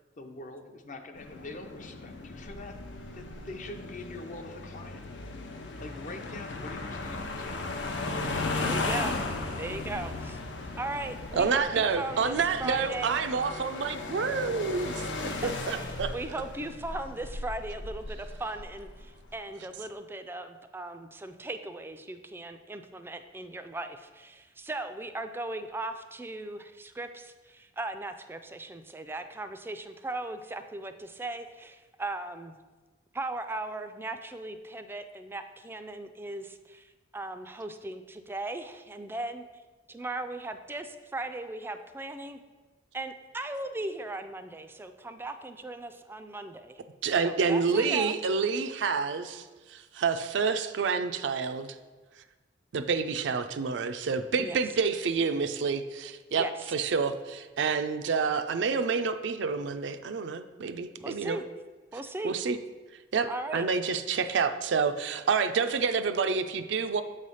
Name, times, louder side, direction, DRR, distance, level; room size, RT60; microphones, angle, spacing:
voice 1, 0.2-2.8 3.1-5.1 5.8-8.1, left 2 dB, 45° left, 6 dB, 0.6 m, -44 dB
sound 1, 1.2-19.3, left 3 dB, 85° left, 0.6 m, -36 dB
sound 2, 7.0-12.9, left 2 dB, 65° left, 0.9 m, -49 dB
voice 2, 8.6-9.2 9.6-10.4 10.8-13.2 15.2-32.5 33.1-39.4 39.9-42.4 42.9-46.8 47.2-48.1 54.4-54.6 56.4-56.5 61.0-61.4 61.9-62.3 63.3-63.6 64.3-64.4, right 2 dB, 10° right, 8 dB, 0.3 m, -38 dB
voice 3, 11.3-16.1 47.0-51.7 52.7-61.4 62.2-62.6 63.1-67.0, right 5 dB, 75° right, 9 dB, 0.4 m, -28 dB
7.5 x 3.3 x 5.5 m, 1.3 s
head